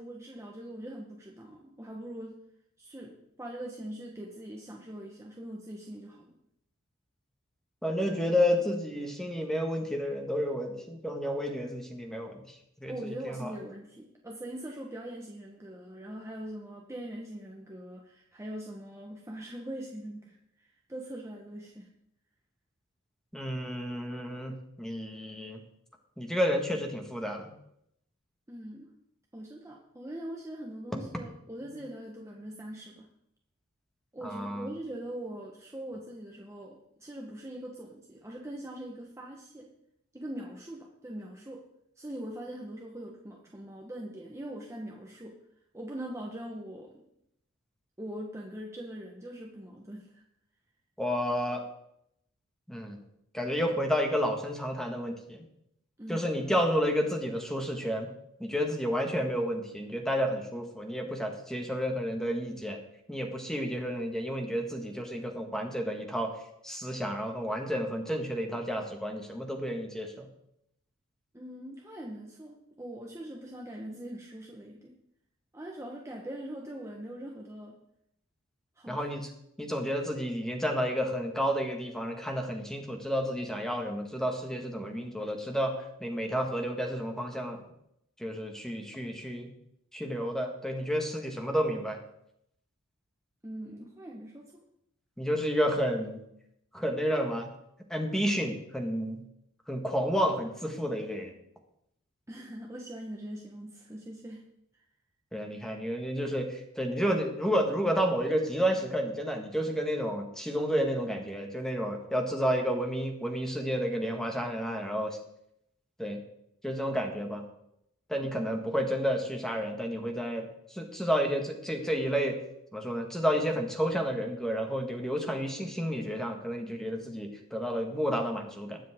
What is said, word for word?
会治疗这个，我觉得很不值当，我还不如去花这个钱去给自己享受一下，说明我自己心里就好了。反正觉得自己心里没有问题的人都有问题，就好像我也觉得自己心里没有问题，我觉得自己挺好的。我觉得我心里有问题，我曾经测出表演型人格，然后还有什么边缘型人格，还有什么反社会型人格，都测出来这些。嗯，你你这个人确实挺复杂的。嗯，我知道，我跟你讲，我写很多东西，我对自己了解度百分之三十吧。我觉我一直觉得我说我自己的时候，其实不是一个总结，而是更像是一个发现，一个描述吧，对描述。所以我会发现很多时候会有矛重矛盾点，因为我是在描述，我不能保证我我本个这个人就是不矛盾的。我嗯，感觉又回到一个老生常谈的问题，就是你嗯，掉入了一个自己的舒适圈，你觉得自己完全没有问题，你觉得待着很舒服，你也不想接受任何人的意见，你也不屑于接受任何意见，因为你觉得自己就是一个很完整的一套思想，然后很完整、很正确的一套价值观，你什么都不愿意接受。嗯，话也没错，我我确实不想改变自己很舒适的一点，而且主要是改变了之后对我也没有任何的然后你好处。你总觉得自己已经站到一个很高的一个地方，看得很清楚，知道自己想要什么，知道世界是怎么运作的，知道每每条河流该是什么方向，就是去去去去流的。对，你觉得自己什么都明白，嗯，话也没说错。你就是一个很很那个什么 ambition，很很狂妄、很自负的一个人。我喜欢你的这些形容词，谢谢。对，你看，你你就是对，你就如果如果到某一个极端时刻，你真的你就是跟那种七宗罪那种感觉，就那种要制造一个文明文明世界的一个连环杀人案，然后对，就这种感觉吧。但你可能不会真的去杀人，但你会在制制造一些这这这一类怎么说呢？制造一些很抽象的人格，然后流流传于心心理学上，可能你就觉得自己得到了莫大的满足感。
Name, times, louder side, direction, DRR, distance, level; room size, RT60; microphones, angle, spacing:
voice 1, 0.0-2.4 2.8-6.3 12.9-21.9 28.5-28.9 29.3-33.1 34.1-39.7 40.1-41.6 42.0-45.4 45.7-46.9 48.0-50.2 56.0-56.3 71.3-74.9 75.5-77.8 78.8-79.0 93.4-94.5 102.3-104.4 118.2-118.3, right 1 dB, 15° right, -1 dB, 1.2 m, -42 dB
voice 2, 7.8-12.4 12.8-13.5 23.3-25.6 26.2-27.5 30.9-31.0 34.2-34.7 51.0-51.6 52.7-53.0 53.3-55.4 56.1-58.1 58.4-62.8 63.1-66.3 66.6-70.3 78.9-79.3 79.6-87.6 88.2-89.5 89.9-92.0 95.2-96.2 96.7-97.5 97.9-99.2 99.7-101.3 105.3-115.2 116.0-116.2 116.6-117.4 118.1-122.4 122.7-128.8, equal, ahead, 3 dB, 1.7 m, -31 dB
20.5 x 7.4 x 3.7 m, 0.76 s
head